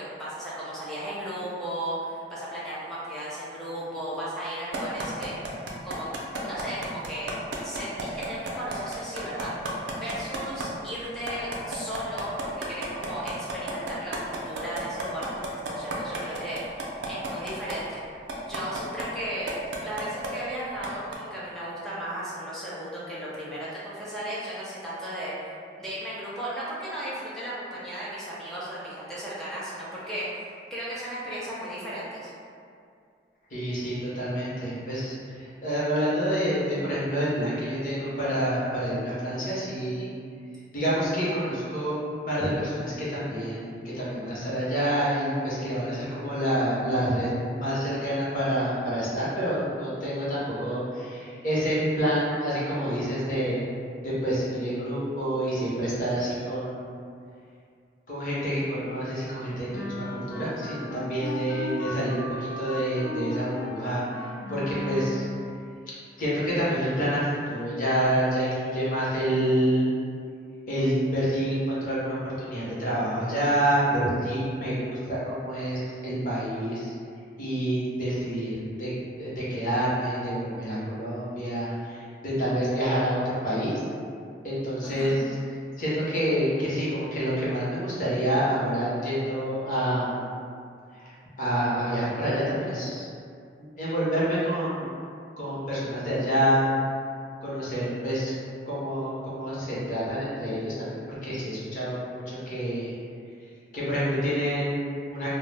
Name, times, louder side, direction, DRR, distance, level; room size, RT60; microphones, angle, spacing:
voice 1, 0.0-5.4 5.8-6.1 6.4-7.3 7.6-18.0 18.4-25.3 25.8-32.3 61.3-61.6 84.8-85.2, right 1 dB, ahead, -9 dB, 0.4 m, -35 dB
sound 1, 4.7-10.7 11.1-17.7 18.3-19.0 19.5-20.3 20.8-21.1, right 3 dB, 90° right, 0.4 m, -32 dB
voice 2, 33.5-40.1 40.7-53.6 54.0-57.0 58.1-64.0 64.5-65.3 66.2-69.9 70.7-76.9 77.4-78.9 79.2-83.7 84.4-85.3 85.8-90.2 90.9-93.0 93.6-94.9 95.4-96.8 97.4-98.3 98.7-102.9 103.7-105.3, equal, 45° left, -8 dB, 0.7 m, -28 dB
Wind instrument woodwind instrument, 59.7-65.5, left 1 dB, 90° left, 0.5 m, -35 dB
2.0 x 2.0 x 3.2 m, 2.3 s
head